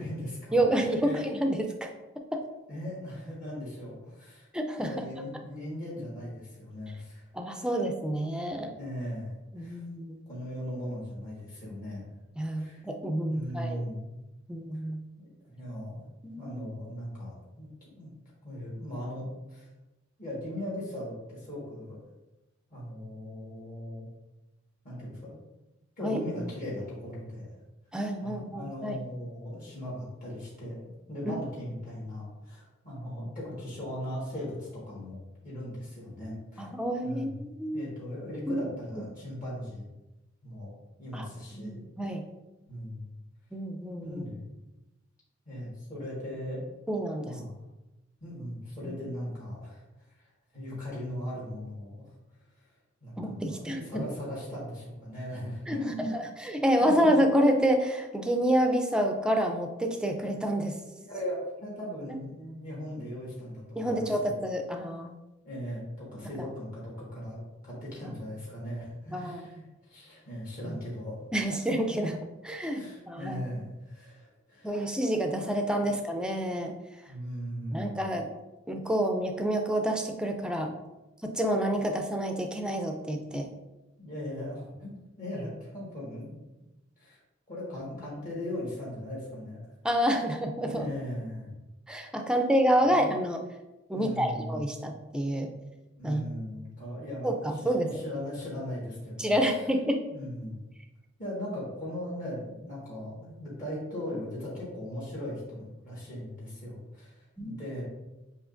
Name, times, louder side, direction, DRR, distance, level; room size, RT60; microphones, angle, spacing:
voice 1, 0.0-1.2 2.7-4.5 4.8-7.2 7.6-7.7 8.8-9.8 10.3-12.1 12.5-12.8 13.2-14.2 15.2-16.0 16.3-18.1 18.4-19.7 20.2-22.0 22.7-24.1 24.8-25.4 26.0-27.5 28.2-36.7 37.0-37.3 37.7-39.9 40.4-40.7 41.0-41.8 42.7-43.1 44.0-44.5 45.4-46.6 47.2-47.6 48.2-49.8 50.5-52.0 53.0-56.1 56.8-57.2 61.1-64.1 65.4-71.2 71.4-71.6 72.7-75.0 77.1-78.0 84.0-86.4 87.0-87.2 87.5-89.6 90.7-91.5 92.8-93.0 93.9-94.6 96.0-99.5 100.1-100.6 101.2-107.8, left 1 dB, 45° left, -7 dB, 1.5 m, -38 dB
voice 2, 0.5-1.9 2.3-2.4 4.5-4.9 7.3-8.7 9.5-10.2 12.4-13.9 14.5-15.0 16.2-16.6 26.0-26.2 27.9-29.0 31.3-31.4 36.6-37.9 38.5-38.6 41.1-41.3 41.5-42.2 43.5-44.2 46.9-47.3 48.8-49.0 53.2-54.0 55.7-55.8 56.1-60.7 63.8-65.1 66.4-66.5 68.0-68.1 69.1-69.5 70.6-70.8 71.3-73.4 74.6-76.7 77.7-78.3 78.7-80.7 81.2-83.5 89.8-90.9 91.9-93.4 93.9-95.5 96.0-96.2 97.2-97.9 99.2-100.0 107.4-107.5, equal, 5° right, 4 dB, 0.4 m, -28 dB
7.2 x 2.8 x 2.5 m, 1.0 s
head